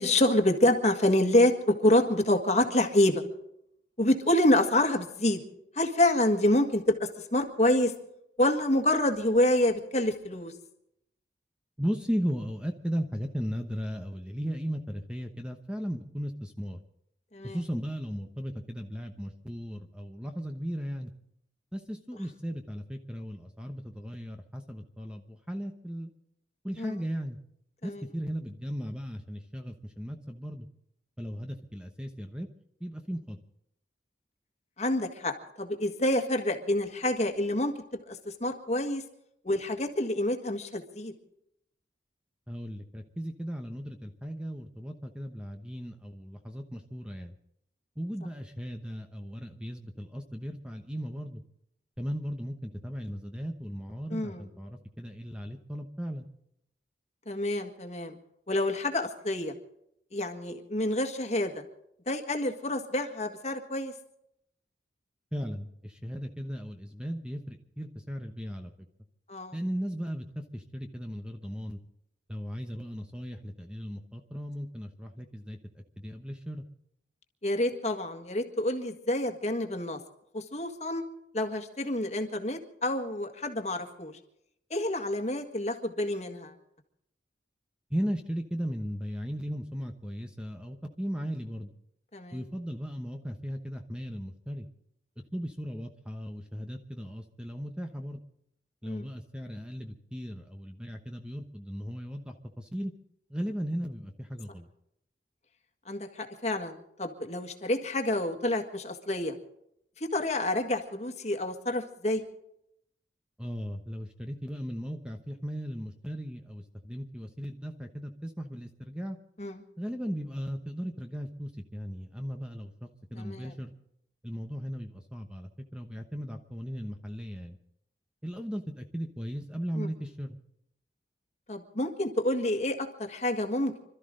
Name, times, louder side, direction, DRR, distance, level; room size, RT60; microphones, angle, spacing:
voice 1, 0.0-3.2 4.0-5.4 5.7-7.9 8.4-10.5 17.3-17.6 26.8-27.0 27.8-28.0 34.8-37.7 38.1-39.0 39.4-41.1 54.1-54.4 57.3-58.1 58.5-59.5 60.1-61.6 62.1-63.9 69.3-69.6 77.4-80.0 80.3-81.1 81.3-84.1 84.7-86.5 92.1-92.4 98.8-99.1 105.9-109.3 110.0-112.2 119.4-119.6 123.1-123.5 129.8-129.9 131.5-133.8, left 1 dB, 40° left, 5 dB, 1.7 m, -27 dB
voice 2, 11.8-16.8 17.4-21.1 21.7-26.1 26.6-27.4 27.8-30.7 31.2-32.5 32.8-33.4 42.5-47.3 48.0-51.4 52.0-56.3 65.3-68.7 69.5-71.8 72.3-76.6 87.9-91.7 92.3-94.7 95.3-98.2 98.8-102.9 103.3-104.7 113.4-119.2 119.8-123.7 124.2-127.6 128.2-130.4, equal, 5° right, 5 dB, 1.0 m, -36 dB
26.0 x 13.0 x 3.8 m, 0.76 s
head